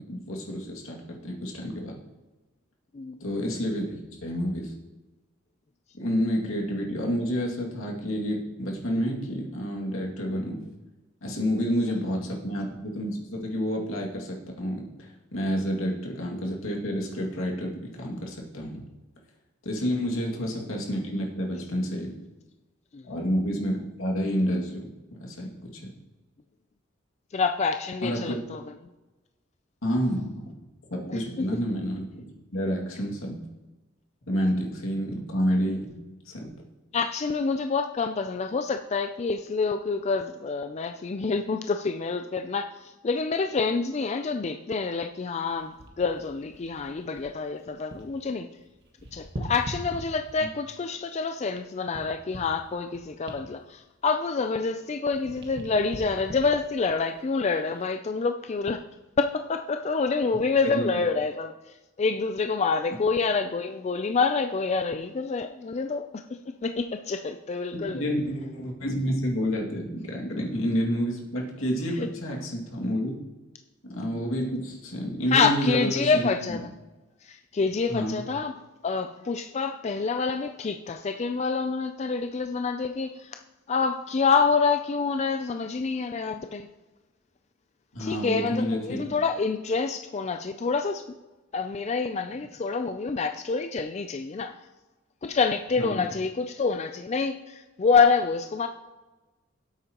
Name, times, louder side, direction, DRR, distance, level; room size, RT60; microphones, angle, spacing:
voice 1, 0.0-2.0 3.2-4.7 5.9-10.6 11.2-18.8 19.6-22.2 23.1-25.9 28.0-28.4 29.8-30.5 30.9-33.4 34.3-36.6 60.7-60.9 67.9-73.2 73.8-76.6 77.9-78.2 87.9-89.1 95.8-96.0, equal, 80° left, -1 dB, 2.2 m, -29 dB
voice 2, 27.3-28.6 31.4-31.5 36.9-48.5 49.1-58.8 59.2-61.5 62.0-66.2 66.6-68.1 75.3-76.7 77.2-78.5 78.8-83.4 83.7-86.7 88.0-91.0 91.5-94.6 95.2-98.7, left 4 dB, 30° left, 6 dB, 0.4 m, -27 dB
sound 1, 45.5-48.2 48.5-50.6 51.2-54.7 55.0-57.8 58.4-58.6, right 1 dB, 55° right, 1.4 m, -42 dB
16.0 x 8.2 x 2.9 m, 1.1 s
head